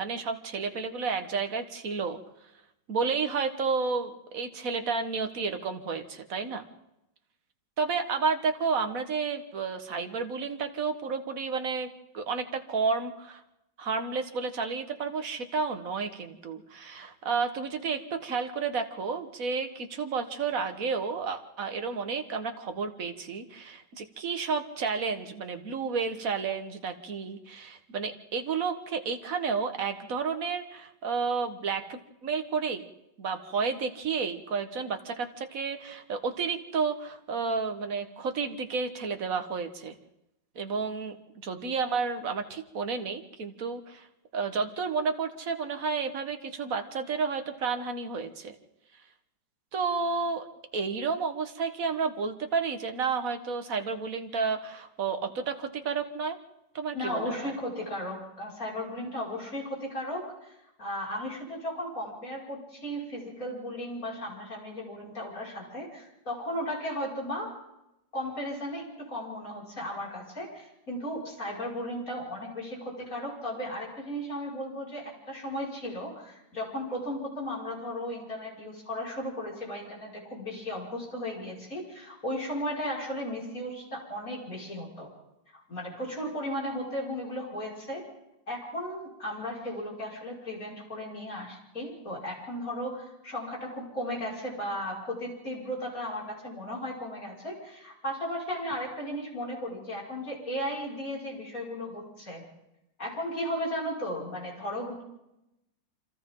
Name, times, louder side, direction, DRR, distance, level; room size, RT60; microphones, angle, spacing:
voice 1, 0.0-2.2 2.9-6.7 7.8-11.9 12.1-13.4 13.8-32.9 33.2-39.9 40.6-41.2 41.4-44.1 44.3-48.6 49.7-50.5 50.7-56.4 56.8-57.6, right 5 dB, 50° right, 7 dB, 1.7 m, -31 dB
voice 2, 56.9-60.5 60.8-67.5 68.1-85.1 85.5-88.0 88.5-102.4 103.0-105.0, equal, 45° left, -4 dB, 6.4 m, -35 dB
28.0 x 26.5 x 3.9 m, 0.89 s
omnidirectional pair, 2.1 m